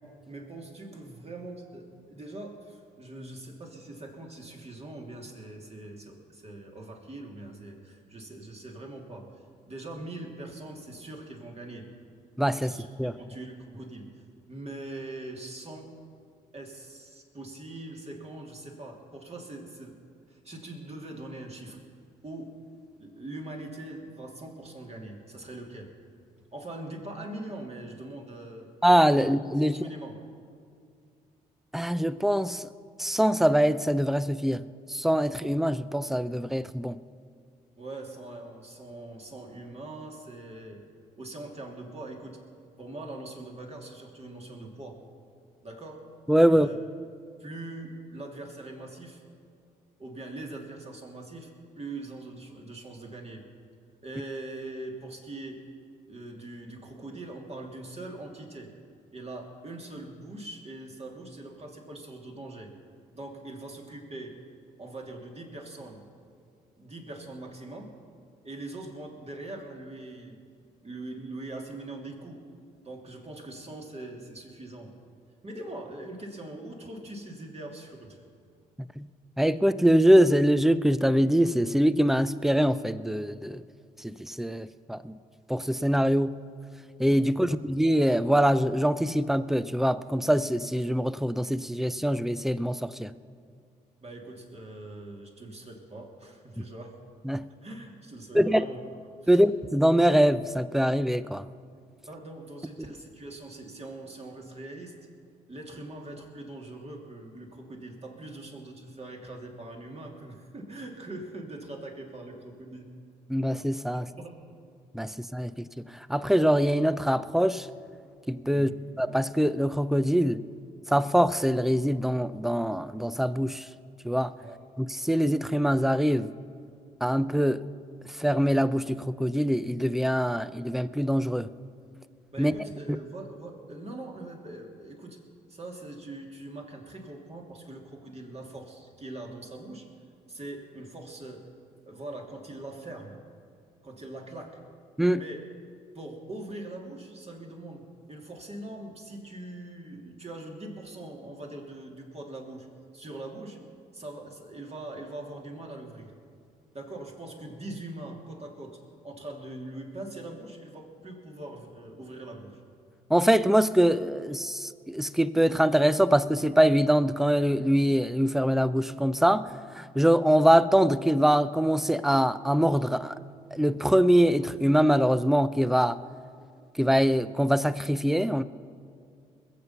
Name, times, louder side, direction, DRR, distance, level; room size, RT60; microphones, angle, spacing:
voice 1, 0.3-9.3 9.7-11.9 12.6-14.1 14.5-15.9 16.5-19.9 20.3-21.8 22.2-22.5 23.0-25.9 26.5-28.7 29.1-29.3 29.6-30.2 37.8-40.8 41.2-42.4 42.8-45.0 45.6-46.0 46.5-46.7 47.4-49.2 50.0-53.4 54.0-55.6 56.1-58.7 59.1-62.7 63.1-64.4 64.8-66.0 66.8-67.9 68.4-70.4 70.8-72.4 72.8-74.9 75.4-78.2 87.2-87.6 94.0-97.0 97.6-98.8 99.2-99.4 102.1-104.9 105.5-112.9 114.2-114.4 118.5-118.9 124.4-124.6 132.3-135.2 135.5-139.9 140.3-141.5 141.9-143.2 143.8-144.6 145.1-145.4 145.9-152.7 152.9-153.6 153.9-156.1 156.7-158.8 159.0-162.6, right 2 dB, 35° right, 0 dB, 2.9 m, -42 dB
voice 2, 12.4-12.7 13.0-13.1 28.8-29.8 31.7-32.7 33.0-34.6 34.9-37.0 46.3-46.7 79.0-79.1 79.4-83.6 84.0-85.1 85.5-86.4 87.0-93.1 97.3-97.5 98.3-98.6 99.3-101.4 113.3-114.1 114.9-117.7 118.3-118.7 119.0-120.4 120.9-123.7 124.0-124.3 124.8-126.3 127.0-127.7 128.2-131.5 132.4-132.5 145.0-145.2 163.1-173.1 173.5-176.0 176.8-178.4, equal, ahead, 15 dB, 0.5 m, -23 dB
21.0 x 8.0 x 5.8 m, 2.4 s
hypercardioid pair, 50°, 18 cm